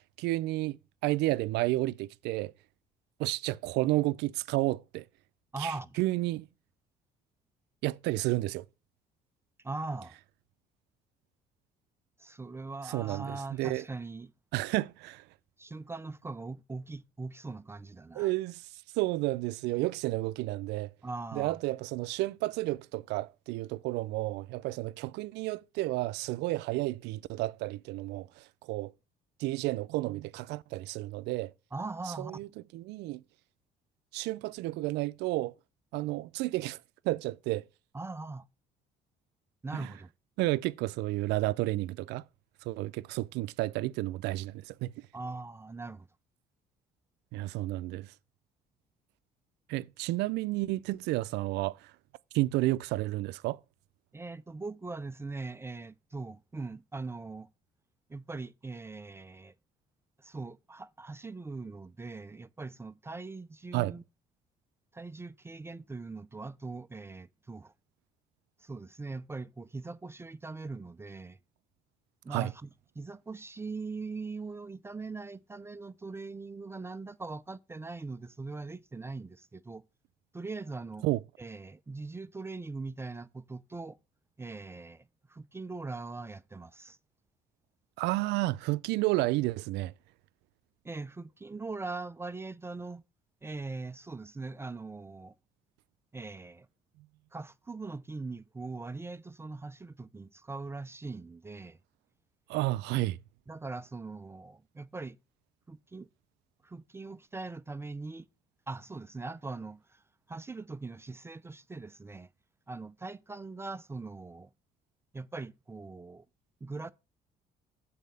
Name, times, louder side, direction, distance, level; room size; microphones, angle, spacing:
voice 1, 0.2-2.5 3.2-5.0 5.6-6.5 7.8-8.6 12.9-13.8 14.5-15.2 18.1-18.7 19.0-20.9 21.3-28.9 29.4-31.5 32.2-32.5 32.7-33.2 34.1-35.5 35.9-36.8 37.0-37.6 39.7-39.9 40.4-42.2 42.6-44.9 47.3-48.1 49.7-51.8 52.3-53.6 63.7-63.9 72.3-72.5 81.0-81.2 88.0-89.9 102.5-103.2, right 18 dB, 85° right, 0.4 m, -31 dB
voice 2, 5.5-6.0 9.6-10.2 12.2-14.3 15.6-18.3 21.0-21.6 31.7-32.5 37.9-38.5 39.6-40.1 45.1-46.1 54.1-57.5 58.1-59.5 60.2-64.0 64.9-67.7 68.6-71.4 72.2-72.7 73.0-79.8 80.3-81.1 81.4-84.0 84.4-87.0 90.8-93.0 93.4-95.3 96.1-96.7 97.3-101.8 103.5-105.2 105.7-106.1 106.6-108.3 108.7-110.0 110.3-112.3 112.7-114.5 115.1-116.2 116.6-116.9, right 3 dB, 15° right, 0.4 m, -41 dB
7.4 x 4.2 x 6.9 m
cardioid pair, 110°, 17 cm